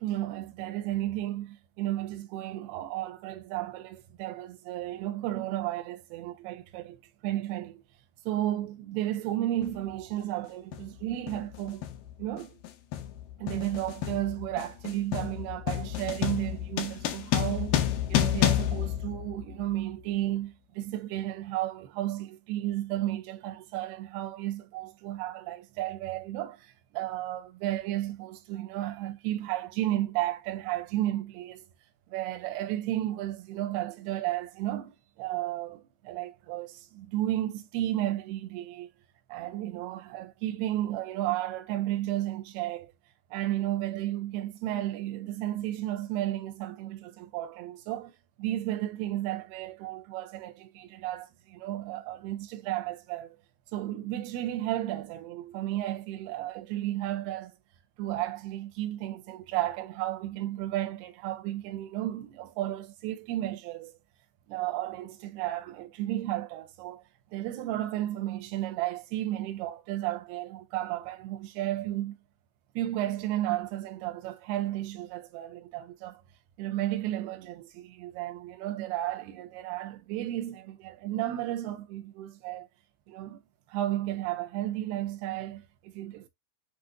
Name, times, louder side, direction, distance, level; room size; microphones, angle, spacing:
voice 1, 0.0-7.0 7.2-7.8 8.3-11.9 12.2-12.6 13.4-17.8 18.1-31.6 32.1-38.9 39.3-42.9 43.3-48.1 48.4-53.4 53.7-57.5 58.0-63.9 64.5-67.0 67.3-72.2 72.8-76.2 76.6-82.7 83.1-83.4 83.7-86.3, right 14 dB, 75° right, 2.6 m, -33 dB
sound 1, 9.6-9.8 10.7-11.0 11.3-19.8, left 11 dB, 85° left, 2.0 m, -30 dB
7.6 x 2.7 x 2.2 m
omnidirectional pair, 4.9 m